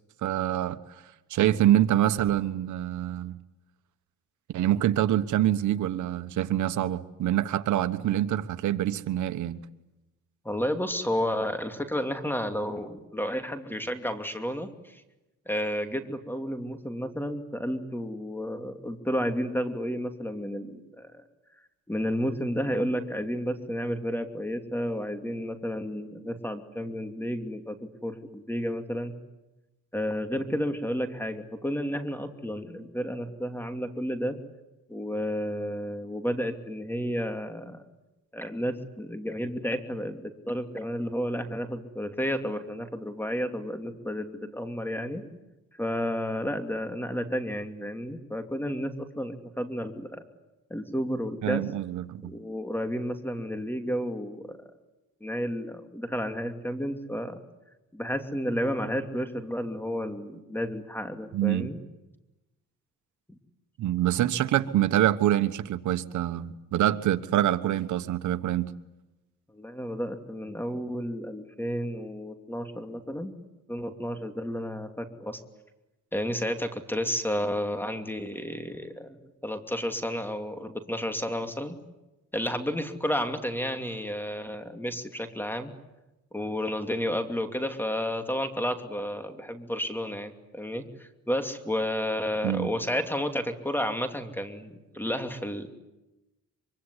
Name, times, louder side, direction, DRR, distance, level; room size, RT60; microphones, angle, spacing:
voice 1, 0.2-0.8 1.3-3.4 4.5-9.6 51.4-52.3 61.3-61.7 63.8-68.7 92.4-92.7, right 12 dB, 75° right, 13 dB, 1.3 m, -25 dB
voice 2, 10.4-15.0 15.5-21.2 21.9-27.8 28.0-29.1 29.9-34.4 34.9-37.9 38.3-45.2 45.8-50.2 50.7-51.6 52.2-54.7 55.2-57.4 57.9-61.8 63.3-63.4 69.5-73.3 73.7-75.4 76.1-79.2 79.4-81.8 82.3-85.7 86.3-95.7, equal, 5° left, 7 dB, 2.8 m, -31 dB
25.0 x 24.5 x 9.9 m, 1.0 s
cardioid pair, 90°, 30 cm